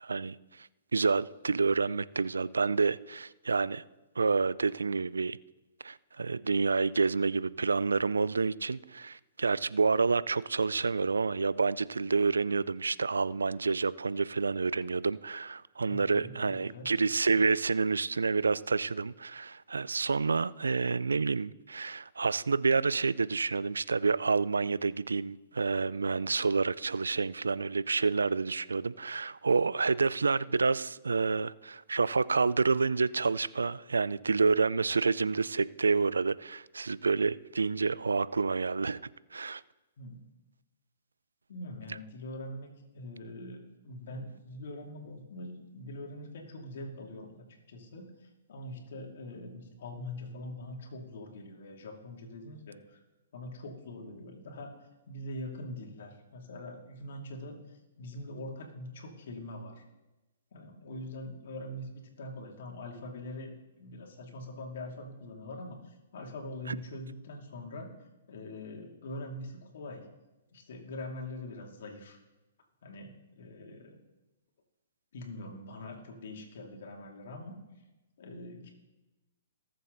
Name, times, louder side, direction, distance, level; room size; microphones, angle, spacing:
voice 1, 0.0-3.8 4.2-5.4 5.8-39.0 39.3-39.6 66.7-66.8, right 4 dB, 90° right, 0.4 m, -29 dB
voice 2, 15.9-16.9 40.0-40.2 41.5-53.0 53.3-54.7 55.1-57.6 58.0-59.8 60.5-63.5 63.8-67.9 68.3-70.1 70.5-72.2 72.8-74.0 75.1-77.6 78.2-78.7, left 1 dB, 65° left, 2.7 m, -43 dB
19.5 x 7.6 x 4.0 m
hypercardioid pair, 130°, 0 cm